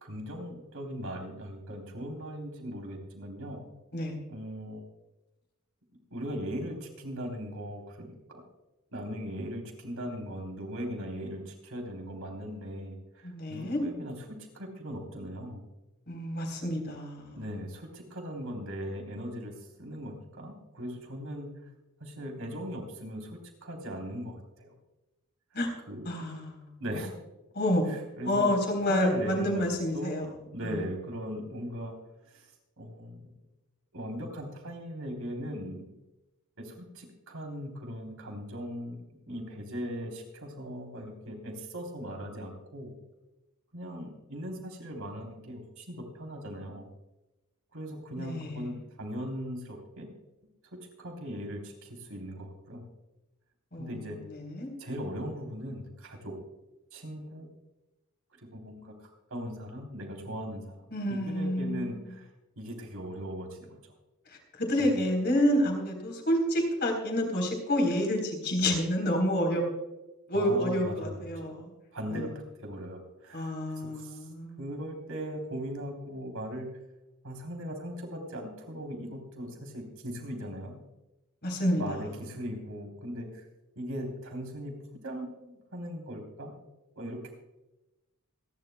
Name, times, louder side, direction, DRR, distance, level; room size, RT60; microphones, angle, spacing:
voice 1, 0.0-3.6 4.3-4.8 6.1-8.4 8.9-14.2 14.5-15.6 17.3-21.5 22.0-24.7 25.9-26.2 26.8-27.1 27.9-28.5 28.9-29.6 29.9-32.0 32.3-32.5 32.8-33.3 33.9-35.8 36.6-39.0 39.3-42.9 43.7-46.9 47.7-50.1 50.7-52.8 53.8-54.2 54.8-56.4 56.9-57.5 58.3-62.3 62.6-63.9 64.8-65.0 70.3-71.6 71.9-72.3 72.6-74.3 74.6-76.7 77.2-80.8 81.7-83.5 83.8-84.7 85.0-86.5 87.0-87.4, equal, 75° right, 2 dB, 3.6 m, -39 dB
voice 2, 13.2-13.8 16.1-17.4 25.5-25.7 26.0-26.7 27.6-27.8 28.3-30.2 30.6-30.8 48.2-48.7 53.7-54.7 60.9-62.0 64.6-69.6 70.3-71.7 72.1-72.3 73.3-74.6 81.4-81.8, equal, 50° left, 2 dB, 3.9 m, -29 dB
26.5 x 11.5 x 2.3 m, 1.0 s
head